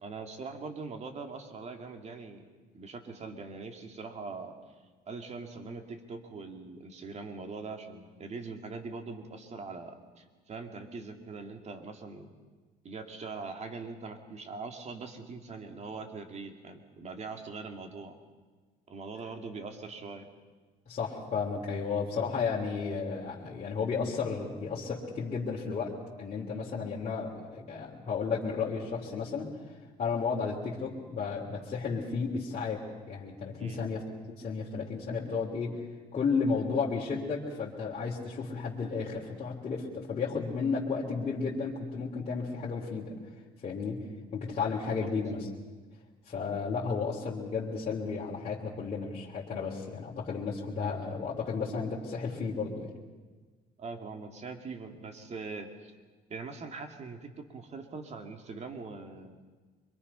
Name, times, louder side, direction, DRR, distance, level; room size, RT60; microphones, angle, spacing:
voice 1, 0.0-2.5 2.7-4.6 5.1-12.3 12.8-18.2 18.9-20.3 33.6-33.8 44.8-45.1 53.8-55.9 56.3-59.4, right 4 dB, 40° right, 5 dB, 2.5 m, -42 dB
voice 2, 20.9-25.9 26.2-34.0 34.4-35.8 36.1-43.2 43.6-44.0 44.3-45.5 46.3-52.9, left 5 dB, 40° left, -7 dB, 3.4 m, -33 dB
25.0 x 23.0 x 5.7 m, 1.4 s
cardioid pair, 110°, 17 cm